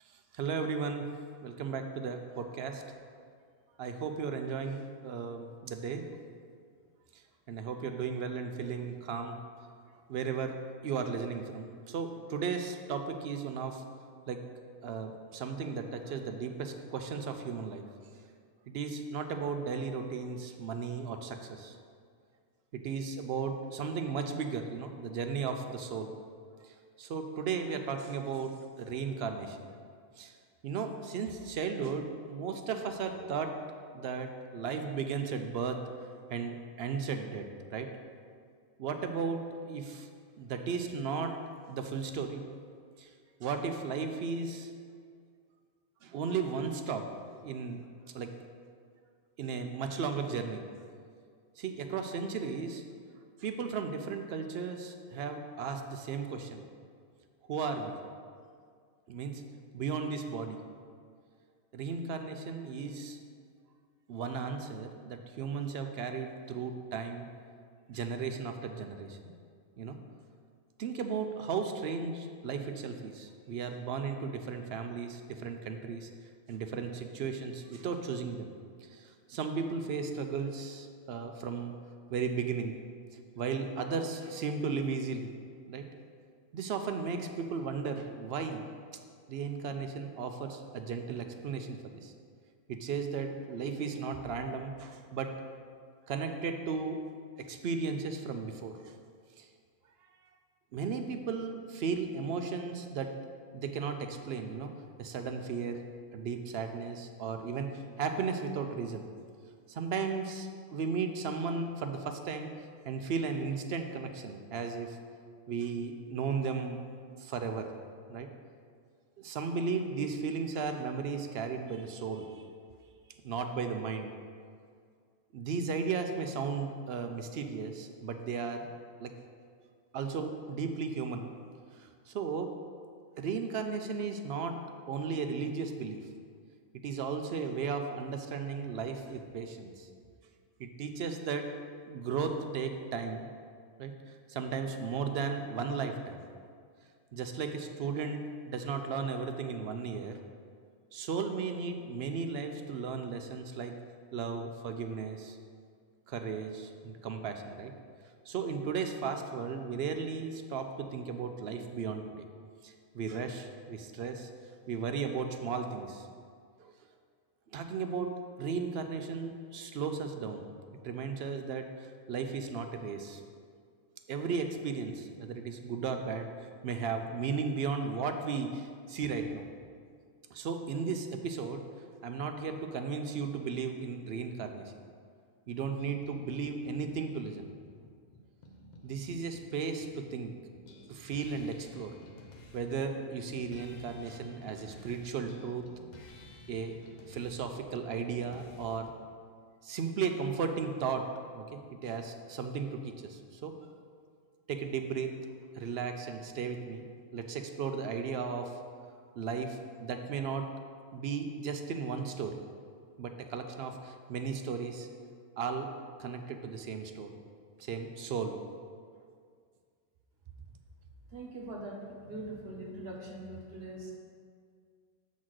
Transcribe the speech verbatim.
Hello, everyone. Welcome back to the podcast. I hope you're enjoying uh, the day, and I hope you're doing well and feeling calm wherever you are listening from. So, today's topic is one of like uh, something that touches the deepest questions of human life. It is not about daily routines, money, or success. It is about something much bigger, you know, the journey of the soul. So, today we are talking about reincarnation. You know, since childhood, most of us are taught that life begins at birth and ends at death, right? What about if that is not the full story? What if life is only one stop in like in a much longer journey? See, across centuries, people from different cultures have asked the same question: Who are we? Means beyond this body. Reincarnation is one answer that humans have carried through time, generation after generation. You know, think about how strange life itself is. We are born into different families, different countries, and different situations without choosing them. Some people face struggles uh, from very beginning, while others seem to live easily. Right? This often makes people wonder why reincarnation offers a gentle explanation for this. It says that life is not random but connected to experiences from before. Many people feel emotions that they cannot explain, you know, a sudden fear, a deep sadness, or even happiness without reason. Sometimes we meet someone for the first time and feel an instant connection as if we known them forever, right? Some believe these feelings are memories carried by the soul, not by the mind. These ideas may sound uh, mysterious, but they are like also deeply human. So, reincarnation is not only a religious belief; it is also a way of understanding life with patience. It teaches that growth takes time, right? Sometimes more than one lifetime. Just like a student does not learn everything in one year, soul may need many lives to learn lessons like love, forgiveness, courage, and compassion, right? So, in today's fast world, we rarely stop to think about life beyond today. We rush, we stress, we worry about small things. Talking about reincarnation slows us down. It reminds us that life is not a race. Every experience, whether it is good or bad, may have meaning beyond what we see right now. So, in this episode, I am not here to convince you to believe in reincarnation. You don't need to believe anything to listen. This is a space to think, to feel, and explore. Whether you see reincarnation as a spiritual truth, a philosophical idea, or simply a comforting thought, okay, it has something to teach us. So, take a deep breath, relax, and stay with me. Let's explore the idea of life that may not be just in one story, but a collection of many stories, all connected to the same story, same soul. Thank you for that beautiful introduction to today's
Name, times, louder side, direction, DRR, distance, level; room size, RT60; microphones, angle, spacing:
voice 1, 0.0-1.1 1.4-3.0 3.8-6.0 7.1-9.4 10.1-10.6 10.8-13.8 14.3-14.4 14.8-17.9 18.7-21.8 22.7-26.1 26.6-29.7 30.2-30.4 30.6-33.6 33.9-35.8 36.3-37.9 38.8-40.1 40.4-41.4 41.7-42.4 43.0-43.1 43.4-44.7 46.0-47.1 47.4-47.8 48.1-48.3 49.4-50.6 51.6-52.8 53.4-56.6 57.5-58.0 59.1-59.4 59.7-60.6 61.7-63.2 64.1-67.3 67.9-69.3 69.8-70.0 70.8-76.1 76.5-78.5 78.8-81.7 82.1-82.8 83.4-85.3 85.7-85.9 86.5-88.7 89.3-92.1 92.7-95.3 96.1-97.0 97.4-98.9 99.4-99.5 100.7-103.1 103.5-104.7 105.0-105.8 106.1-109.1 109.7-115.0 115.5-116.8 117.2-117.7 118.1-118.3 119.2-122.5 123.2-124.1 125.3-128.7 129.0-129.1 129.9-131.3 131.7-132.5 133.2-134.6 134.9-136.1 136.7-139.9 140.6-141.5 141.8-143.3 143.8-146.2 147.1-150.2 150.9-153.8 154.1-155.4 156.1-157.7 158.3-162.2 162.6-164.3 164.7-166.1 166.6-166.7 167.5-168.1 168.4-170.6 170.8-173.2 174.1-179.5 180.3-184.7 185.5-187.6 188.8-190.3 190.9-192.0 192.5-195.7 196.5-196.8 197.1-198.9 199.6-201.1 201.3-203.5 204.5-205.1 205.5-206.8 207.1-208.6 209.2-210.5 210.9-212.4 213.0-214.9 215.4-215.7 216.0-217.2 217.6-218.4, right 5 dB, 65° right, 6 dB, 0.6 m, -35 dB
sound 1, 185.8-190.2 190.5-198.8, left 1 dB, 50° left, 0.5 m, -53 dB
voice 2, 221.1-224.0, right 1 dB, 50° right, 0 dB, 1.1 m, -42 dB
7.3 x 4.0 x 6.2 m, 2.1 s
omnidirectional pair, 1.5 m